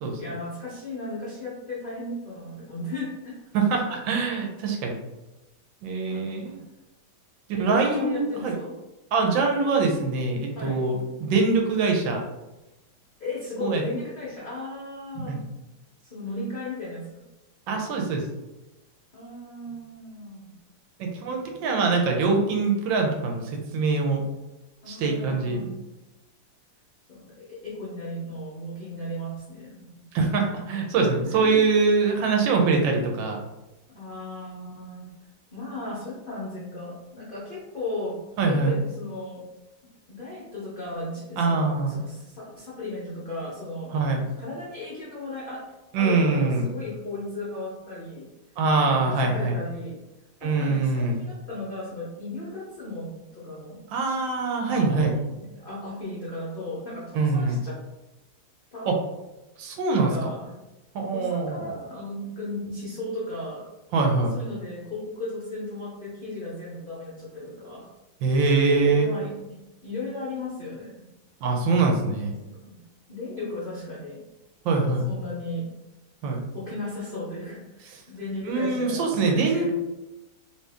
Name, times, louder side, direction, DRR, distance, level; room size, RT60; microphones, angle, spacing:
voice 1, 0.2-3.4 6.1-6.6 7.6-8.7 10.5-10.9 13.2-15.5 16.1-17.3 19.1-20.5 24.8-25.7 27.1-30.0 31.2-31.5 33.9-35.1 35.5-39.4 40.1-43.9 44.4-45.6 46.0-48.3 48.8-50.0 50.4-53.8 54.7-57.8 58.7-58.9 60.0-60.5 61.1-63.6 64.3-67.9 68.9-69.5 69.8-71.0 72.4-72.8 73.1-74.2 75.1-75.7 76.5-79.7, left 2 dB, 65° left, -6 dB, 0.5 m, -36 dB
voice 2, 3.5-5.0 5.8-6.6 7.5-8.6 9.1-12.2 13.6-13.8 15.1-15.4 17.7-18.2 21.0-24.2 24.9-25.7 30.1-33.4 38.4-38.8 41.4-42.0 43.9-44.3 45.9-46.7 48.6-49.6 50.4-51.2 53.9-55.1 57.1-57.6 58.9-59.0 59.6-60.1 60.9-61.8 63.9-64.3 68.2-69.1 71.4-72.3 74.6-75.1 76.2-76.4 77.9-78.0 78.5-79.7, right 4 dB, 85° right, 2 dB, 1.4 m, -23 dB
3.0 x 2.8 x 3.4 m, 1.0 s
omnidirectional pair, 2.0 m